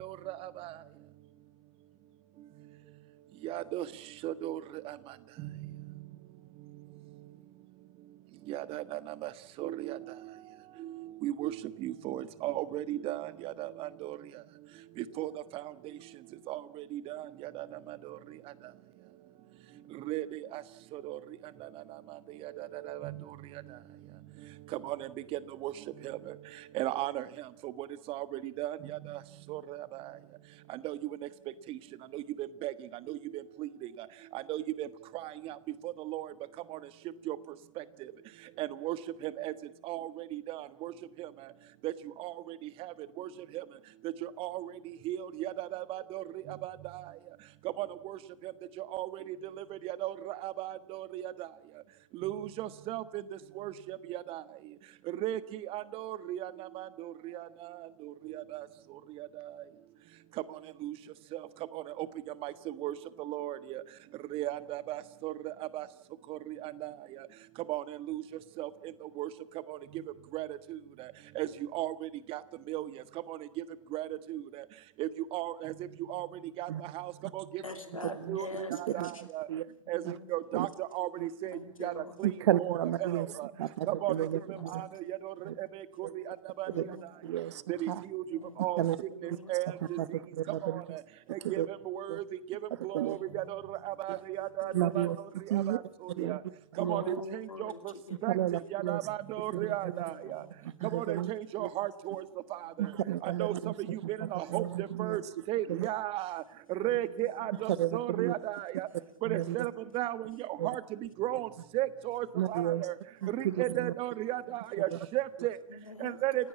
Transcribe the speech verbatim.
Yadoshodor Amandaya. We worship you for it's already done. Before the foundations, it's already done. Come on and begin to worship him and honor him for what it's already done. I know you're in expectation. I know you've been begging. I know you've been pleading. I know you've been crying out before the Lord, but come on and shift your perspective and worship him as it's already done. Worship him that you already have it. Worship him that you're already healed. Come on and worship him that you're already delivered. Lose yourself in this worship. Come on and lose yourself. Come on and open your mics and worship the Lord. Come on and lose yourself in the worship. Come on and give him gratitude as you already got the millions. Come on and give him gratitude if you are as if you already got the house. Come on, give him gratitude as if your doctor already said you got a clean board of health. Come on and give him honor that he healed you from all sickness and disease. Come on and give him worthy, give him glory. Come on and change your perspective. Come on and change your heart towards the Father. I know some of you been in a hope deferred state. But instead of allowing your heart to be grown sick towards the Father, shift it and let it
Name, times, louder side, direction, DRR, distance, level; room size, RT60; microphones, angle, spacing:
voice 1, 0.0-0.7 3.4-3.8 4.2-4.6 4.8-4.9 5.4-5.7 8.5-9.3 9.6-10.0 10.8-10.9 11.2-11.5 11.8-14.2 15.2-15.3 16.5-16.6 16.9-17.2 17.5-17.6 20.1-20.6 20.9-21.2 22.6-23.2 24.8-25.7 26.0-26.2 26.7-27.2 27.8-28.3 28.6-28.8 29.1-29.2 29.5-29.6 30.8-31.0 31.7-31.8 32.1-32.2 32.6-32.7 33.1-33.2 33.6-33.7 34.5-34.9 35.4-35.5 35.8-36.2 37.3-37.4 38.6-39.0 39.2-39.5 39.9-40.9 41.8-41.9 42.2-42.3 43.2-43.3 44.2-44.7 45.0-46.7 47.8-48.2 48.8-49.1 49.8-51.3 52.2-53.2 53.6-54.4 55.1-57.4 58.5-58.6 60.8-61.0 61.7-62.1 62.4-62.5 62.8-62.9 63.2-63.8 64.3-65.8 66.3-66.9 67.7-68.2 68.6-68.7 69.2-69.3 70.3-70.8 71.3-72.4 72.7-72.9 73.3-73.4 73.9-74.4 75.0-75.7 76.1-76.3 76.6-77.6 78.3-79.5 79.9-80.0 80.3-82.3 82.6-83.5 83.9-84.1 84.7-85.7 86.0-86.7 87.7-88.2 88.6-88.8 89.2-90.0 90.7-90.8 91.3-91.6 91.9-92.2 92.5-95.1 95.5-95.8 96.2-96.4 96.9-97.0 97.3-97.7 98.2-98.4 98.7-100.4 101.0-102.2 103.2-103.5 104.1-105.2 105.5-106.4 106.7-108.9 109.2-110.8 111.2-111.5 111.7-112.9 113.3-115.5 116.0-116.5, right 15 dB, 35° right, 15 dB, 1.5 m, -35 dB
voice 2, 77.6-79.1 79.9-80.3 81.4-82.2 83.2-83.6 84.0-84.9 85.5-85.6 86.7-87.1 87.3-87.4 88.3-89.5 93.0-93.9 94.6-95.2 96.8-97.8 98.1-98.2 99.9-100.9 102.6-103.1 106.8-107.7 108.2-108.3 109.4-109.6 114.4-114.6 115.7-116.2, left 3 dB, 85° left, 8 dB, 2.7 m, -46 dB
voice 3, 82.2-83.3 83.6-84.8 85.4-85.6 86.0-86.1 86.7-86.9 87.2-88.0 88.8-89.0 90.0-91.0 91.3-91.7 92.1-92.2 92.9-93.2 94.1-94.2 94.7-95.8 96.2-96.4 96.7-97.2 98.3-99.0 99.5-100.0 100.8-101.3 101.6-101.7 102.8-105.2 105.7-105.9 107.7-108.3 109.2-109.6 110.6-110.8 112.3-112.8 113.2-113.9 114.9-115.0, right 12 dB, 55° right, 18 dB, 1.1 m, -32 dB
29.5 x 16.5 x 8.4 m, 0.67 s
figure-of-eight pair, 100°, 17 cm